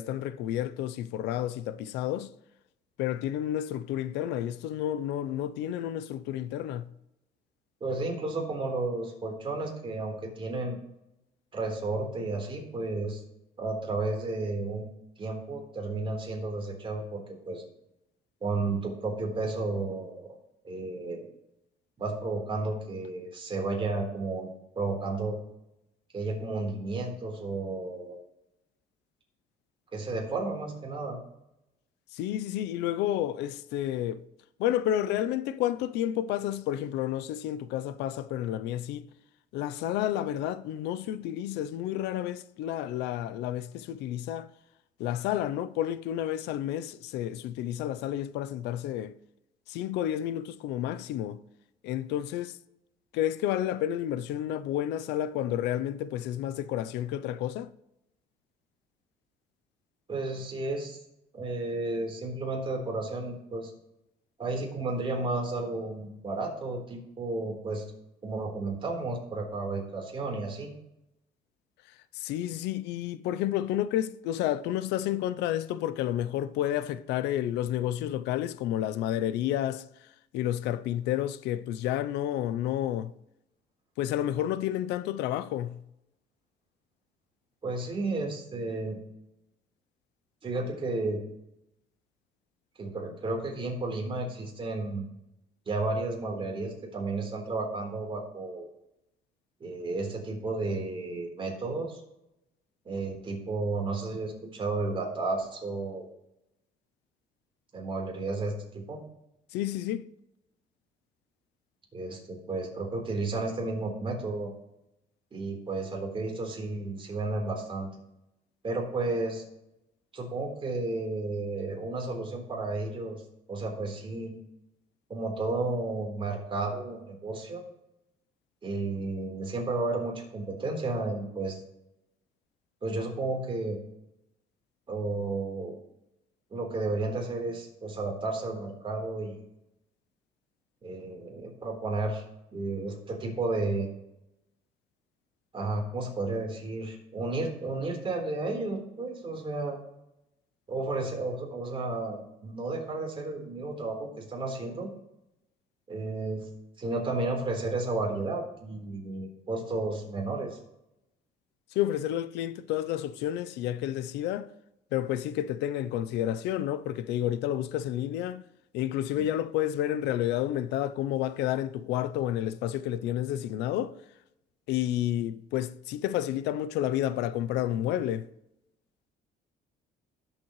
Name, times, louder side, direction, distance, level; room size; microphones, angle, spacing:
voice 1, 0.0-2.3 3.0-6.9 32.1-34.2 34.6-39.1 39.5-44.5 45.0-49.1 49.7-51.4 51.8-52.5 53.1-57.7 72.1-79.9 80.3-83.1 84.0-85.8 109.5-110.1 161.7-164.5 164.9-168.4 168.7-173.9 174.7-178.3, left 12 dB, 90° left, 0.6 m, -30 dB
voice 2, 7.8-10.8 11.5-13.2 13.6-14.8 15.2-17.6 18.4-20.3 20.6-21.3 22.0-24.5 24.8-25.4 26.1-28.2 29.9-31.2 60.1-61.0 61.3-63.7 64.4-67.9 68.2-70.7 87.6-89.0 90.4-91.2 92.8-95.1 95.7-98.6 99.6-102.0 102.8-106.0 107.7-109.0 111.9-114.5 115.3-117.9 118.6-119.4 120.1-123.2 123.5-124.3 125.1-127.6 128.6-131.6 132.8-133.8 134.9-135.8 136.5-139.5 140.8-142.2 142.5-143.9 145.5-149.8 150.7-154.9 155.9-156.5 156.8-160.6, right 3 dB, 30° right, 3.9 m, -32 dB
18.0 x 7.4 x 3.2 m
cardioid pair, 110°, 17 cm